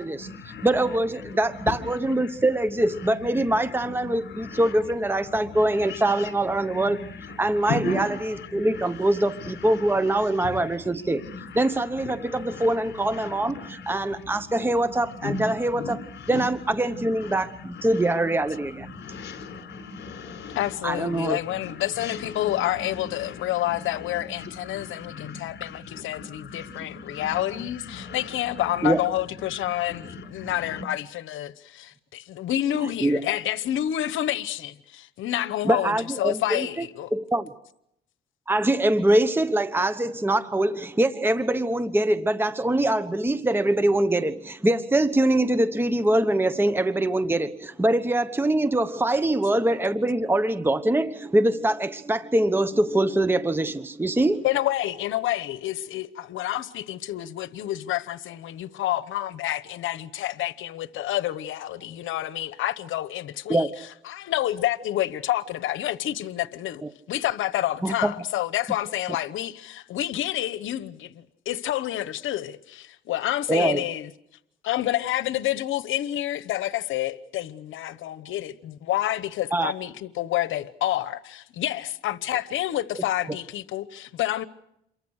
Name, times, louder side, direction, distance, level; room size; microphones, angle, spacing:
voice 1, 0.0-30.8, left 4 dB, 60° left, 4.9 m, -39 dB
voice 2, 0.6-7.0 7.4-8.1 8.5-11.2 11.6-15.8 16.3-18.9 20.8-21.4 28.8-29.0 32.8-33.2 35.6-36.8 37.1-37.5 38.5-54.5 63.5-63.7 67.8-68.1 73.5-73.8 79.5-79.7, right 1 dB, 10° right, 1.2 m, -23 dB
voice 3, 20.5-25.7 26.0-37.1 54.4-63.7 64.0-66.8 67.1-74.1 74.6-84.5, left 13 dB, 80° left, 1.1 m, -28 dB
28.5 x 23.5 x 6.5 m
cardioid pair, 90°, 20 cm